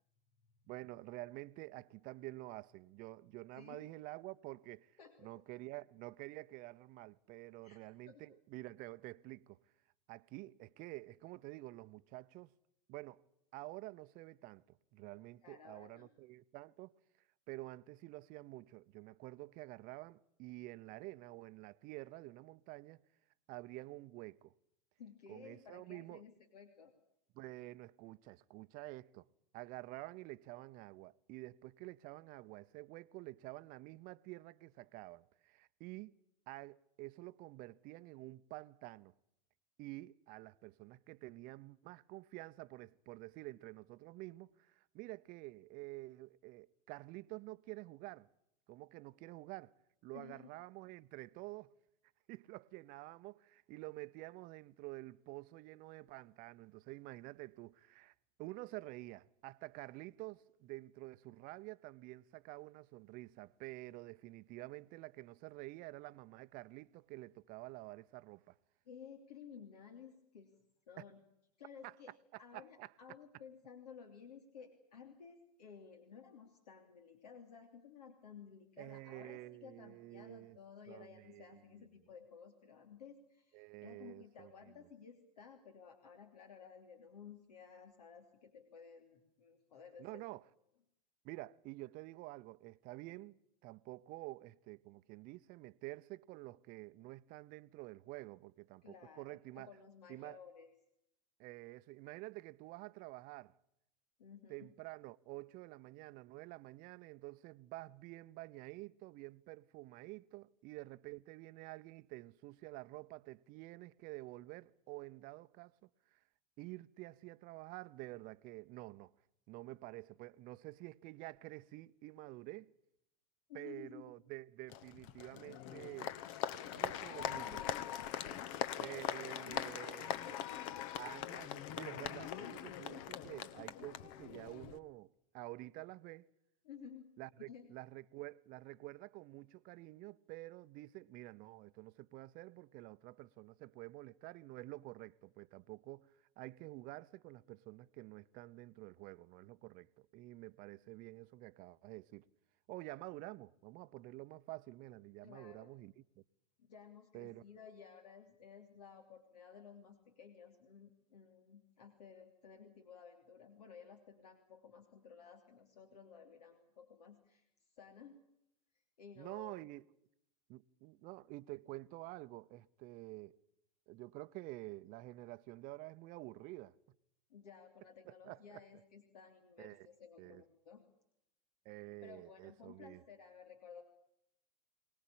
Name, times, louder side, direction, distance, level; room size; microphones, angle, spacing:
voice 1, 0.7-9.6 10.1-12.5 12.9-13.2 13.5-16.9 17.5-23.0 23.5-24.5 25.3-26.2 27.3-29.3 29.5-36.1 36.5-39.1 39.8-48.3 48.7-49.7 50.0-51.7 52.3-58.1 58.4-68.5 71.0-71.1 71.8-71.9 72.3-72.9 78.8-80.6 80.9-81.6 83.5-84.5 90.0-90.4 91.2-93.4 93.6-99.7 100.1-100.4 101.4-103.5 104.5-115.8 116.1-116.2 116.6-119.1 119.5-122.7 123.5-126.2 126.7-127.6 128.8-130.3 130.9-136.3 137.2-146.1 146.4-152.3 152.7-156.2 157.1-157.4 169.2-169.8 170.5-173.4 173.9-176.8 178.0-178.8 179.6-179.9 180.2-180.4 181.6-183.0, right 20 dB, 45° right, 0.9 m, -49 dB
voice 2, 3.6-3.9 5.0-5.3 7.6-7.8 8.1-8.2 15.4-16.1 25.0-26.9 50.1-50.5 68.8-70.5 70.9-71.2 71.6-72.1 72.4-90.2 98.8-100.7 104.2-104.7 123.5-124.1 127.1-129.2 129.5-130.5 136.6-137.1 137.5-137.7 155.2-155.8 156.6-167.5 167.7-168.2 169.0-169.5 177.3-180.9 182.0-183.8, left 6 dB, 75° left, 3.1 m, -56 dB
Applause, 124.7-134.8, left 10 dB, 55° left, 1.4 m, -42 dB
24.0 x 19.0 x 8.7 m
hypercardioid pair, 100°, 20 cm